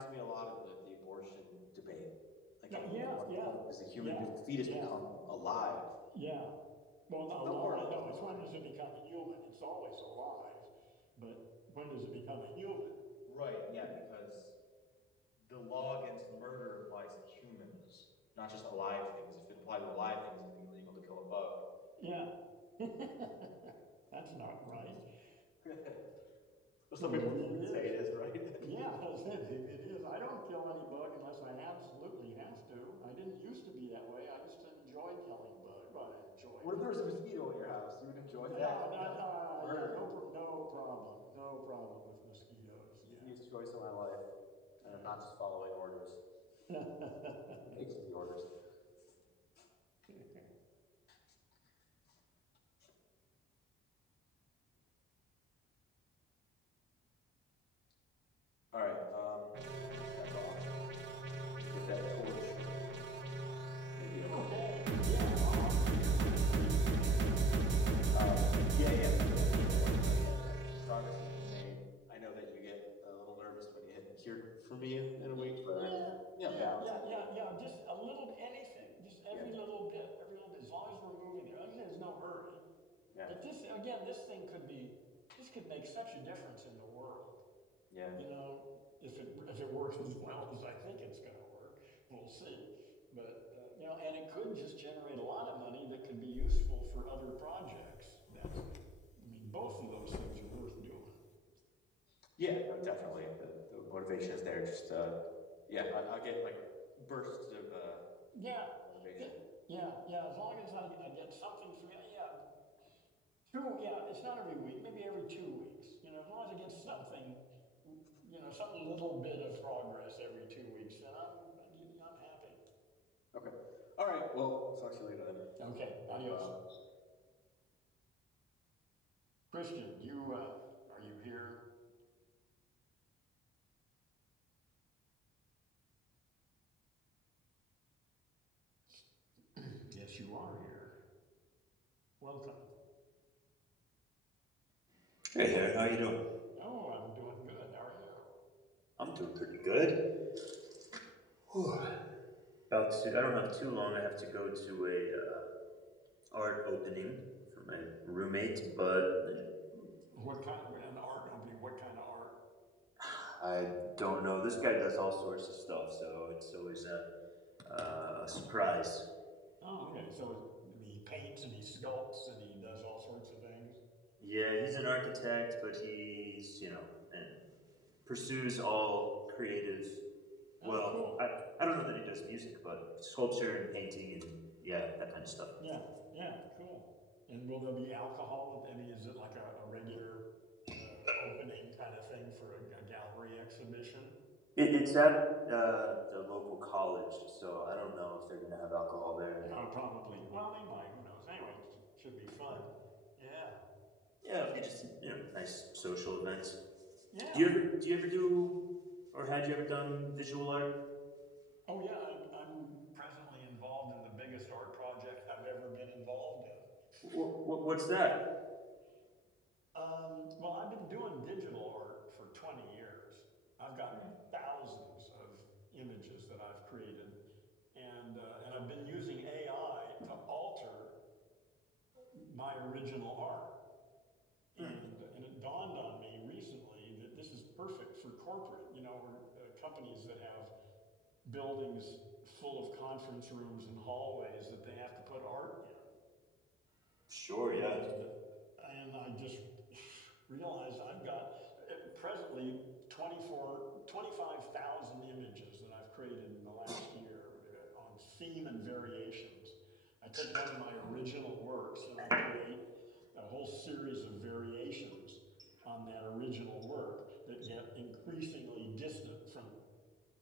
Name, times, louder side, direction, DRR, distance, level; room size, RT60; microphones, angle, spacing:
voice 1, 0.0-2.1 2.6-3.1 3.5-5.9 7.4-8.4 13.3-14.5 15.5-18.1 18.4-21.5 24.7-24.8 25.6-26.0 26.9-27.3 27.7-28.6 36.6-39.1 39.6-40.0 43.0-44.2 44.8-46.2 47.7-48.6 49.6-49.7 51.1-51.2 52.8-52.9 58.7-59.5 59.9-60.7 61.6-62.5 64.0-64.6 68.1-71.8 72.1-76.0 76.4-76.8 77.1-77.3 79.3-79.5 83.1-83.3 85.3-85.4 87.9-88.1 102.4-105.2 105.7-106.6 107.0-108.0 109.0-109.2 123.3-125.4 126.1-126.8, left 4 dB, 55° left, -2 dB, 3.0 m, -43 dB
voice 2, 2.7-3.6 4.0-4.3 4.6-4.9 6.1-6.5 7.1-10.7 11.2-11.4 11.7-12.9 20.9-21.0 22.0-22.3 22.8-23.7 24.1-25.4 27.0-27.9 28.6-36.7 38.5-43.4 44.8-45.2 46.7-47.8 50.1-50.5 64.2-68.0 75.1-75.5 75.8-76.1 76.4-82.6 83.3-84.9 85.4-87.3 88.2-88.6 89.0-98.6 99.2-101.2 106.4-106.5 108.3-108.7 109.2-109.4 109.7-112.4 112.8-113.0 113.5-117.4 117.8-122.6 125.6-126.5 129.5-131.6 138.9-139.0 139.5-141.0 142.2-142.7 146.6-148.3 160.1-162.3 169.6-173.8 180.6-181.2 185.6-185.9 186.1-186.8 187.3-190.2 190.7-194.1 199.4-202.7 203.2-203.6 207.1-207.4 211.7-216.7 216.9-217.1 219.7-223.2 223.6-223.9 224.3-225.4 225.7-227.1 227.7-230.9 231.9-233.5 234.6-240.5 241.2-242.0 242.2-245.9 247.5-248.1 248.6-249.4 249.7-252.6 252.9-265.2 265.6-269.5, right 2 dB, 45° right, 1 dB, 2.5 m, -47 dB
sound 1, 59.5-71.6, right 3 dB, 65° right, 1.7 m, -35 dB
sound 2, 96.3-96.7 97.8-98.0 98.3-98.8 99.9-100.6, left 3 dB, 35° left, 1.2 m, -37 dB
voice 3, 145.2-146.2 149.0-149.9 150.3-150.5 150.9-151.0 151.5-152.2 152.7-155.5 156.3-157.2 157.6-159.4 159.7-159.9 163.0-167.0 167.7-169.0 174.2-176.8 177.1-177.4 178.1-179.0 179.3-180.0 180.6-180.9 181.2-181.3 181.6-184.3 184.6-185.5 190.6-191.2 194.6-195.2 195.5-199.5 204.2-206.5 207.3-208.5 209.1-210.7 217.0-218.1 223.9-224.1 234.6-234.8 247.1-247.8 256.7-256.8 260.1-260.2 262.0-262.3, right 1 dB, 20° right, 0 dB, 3.1 m, -37 dB
12.5 x 12.5 x 3.9 m, 1.5 s
cardioid pair, 90°, 20 cm